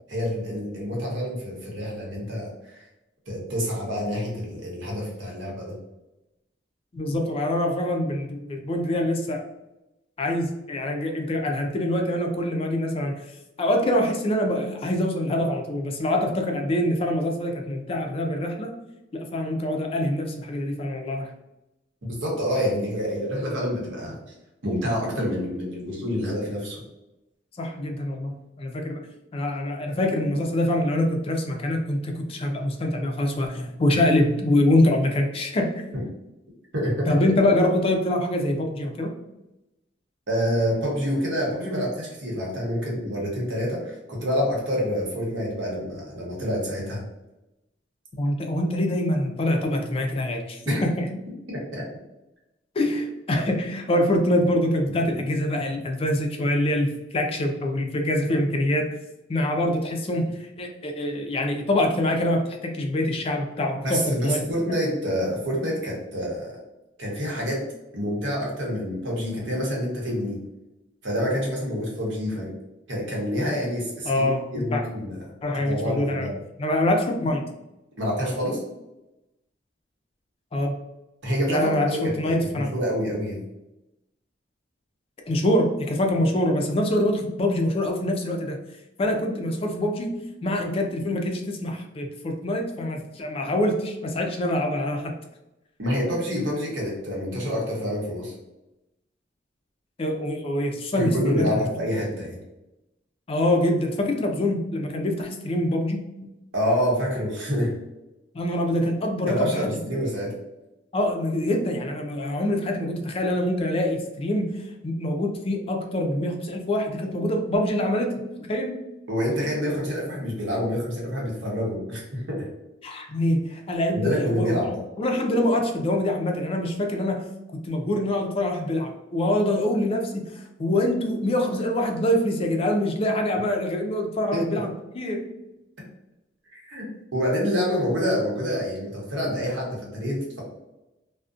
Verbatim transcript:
هي ال- ال- المتعة فعلا في في الرحلة ان انت ت- تسعى بقى ناحية ال- الهدف بتاع اللعبة ده. بالظبط. يعني انا فعلا بال- بالبوينت دي انا لسه عايز، يعني انت الهمتني دلوقتي ان انا كل ما اجي مثلا اوقات كده بحس ان انا بقى عايز اوصل للهدف على طول، بس لو قعدت افتكر قد ايه ان فعلا مزار السعاده كانت ممتعه في الرحله، لا فعلا ممكن اقعد الهم نفسي بالحاجات دي فعلا والله ده. بالظبط اه، يعني هي هي الرحلة فعلا بتبقى ممتعة أكتر من من الوصول للهدف نفسه. صح جدا والله. انا فاكر انا انا انا فاكر ان مزار السعاده فعلا لو انا كنت نفس مكانك كنت كنت هبقى مستمتع بيها خالص و- وشقلب و- وانت ما كانش. طب انت بقى جربت طيب تلعب حاجه زي بابجي او كده؟ آه ببجي وكده، ببجي ما لعبتهاش كتير، لعبتها ممكن مرتين ثلاثة. كنت بلعب أكتر فورتنايت بقى لما لما طلعت ساعتها. هو انت هو انت ليه دايما طالع طبقه اجتماعيه كده يا غالي؟ هو الفورتنايت برضو كانت بتاعت الاجهزه بقى الادفانسد شويه، اللي هي الفلاج شيب او الجهاز فيه امكانيات، مع برضو تحسهم إيه إيه إيه يعني طبقه اجتماعيه كده ما بتحتكش بقيه الشعب بتاع بتوع بس بس فورتنايت. فورتنايت آه فورتنايت كانت آه كان فيها حاجات ممتعة أكتر من ببجي. كان فيها مثلا إن أنت تبني، فده ما كانش مثلا موجود في ببجي. فكان كان ليها يعني سكيل اه كتير صح. ممكن آه، انا حاجه مش تطورها موجوده في فعلا. اللعبة. انا ما لعبتش فورتنايت. ما لعبتهاش خالص. اه هي جات لها لا انا ما فترة لعبتش كده كانت فورتنايت كانت فانا. مشهورة قوي قوي يعني. مشهور، هي كانت فاكره مشهوره، بس في نفس الوقت برضه بابجي مشهوره قوي في نفس الوقت ده. فانا كنت مسحول في بابجي، مع ان كانت التليفون ما كانتش تسمح بفورتنايت، فانا ما حاولتش ما ساعدتش ان انا العبها حتى. ما هي ببجي ببجي كانت منتشرة أكتر فعلا في مصر. وخصوصا كان كله الاستريمات بيلعبها اللي. في أي حتة يعني. اه جدا. أنت فاكر ترابزون لما كان بيفتح ستريم ببجي؟ اه فاكره. يا نهار ابيض، ده كان اكبر كان رقم في أشهر حياتي. ستريمر ساعتها. اه جدا. يعني انا أنا عمري في حياتي ما كنت اتخيل ان انا ممكن الاقي ستريم موجود فيه اكتر من مية وخمسين الف واحد. دي كانت موجوده ببجي اللي عملتها، تخيل. وانت تخيل مية وخمسين الف واحد مش بيلعبوا، مية وخمسين الف واحد بيتفرجوا. يعني انا ده اللي كان بيلعب بقى. وانا الحمد لله ما وقعتش في الدوامه دي عامه. يعني انا مش فاكر ان انا كنت مجبور ان انا اقعد اتفرج على واحد بيلعب واقعد اقول لنفسي هو انتوا مية وخمسين الف واحد لايفلس يا جدعان مش لاقي حاجه اعملها غير اني اقعد اتفرج على واحد بيلعب كتير. وبعدين اللعبة موجودة موجودة يعني متوفرة عند أي حد، فأنت ليه تتفرج؟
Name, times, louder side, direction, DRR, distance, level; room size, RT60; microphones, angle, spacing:
voice 1, 0.1-2.8 3.3-5.7 22.1-24.2 24.6-26.8 36.7-37.1 40.3-47.0 50.7-50.8 51.7-51.8 63.8-66.5 67.0-67.6 67.9-70.4 71.0-72.5 72.9-75.2 75.6-76.4 78.0-78.6 81.2-83.4 95.8-98.3 100.9-102.4 106.5-107.8 109.3-110.3 119.1-122.5 123.9-124.8 134.3-134.4 136.5-136.9 137.1-140.4, equal, 85° right, -2 dB, 0.9 m, -27 dB
voice 2, 6.9-9.4 10.2-13.2 13.6-18.7 19.1-21.3 27.6-29.0 29.3-35.8 37.1-39.1 48.2-51.1 52.8-58.9 59.3-64.5 74.0-74.8 75.4-76.3 76.6-77.5 80.5-80.7 81.5-82.7 85.3-88.6 89.0-90.1 90.4-95.1 100.0-101.6 103.3-106.1 108.3-110.0 110.9-118.8 122.8-124.5 125.0-127.3 127.6-135.3, left 1 dB, 30° left, 3 dB, 0.3 m, -25 dB
2.4 x 2.1 x 2.4 m, 0.95 s
head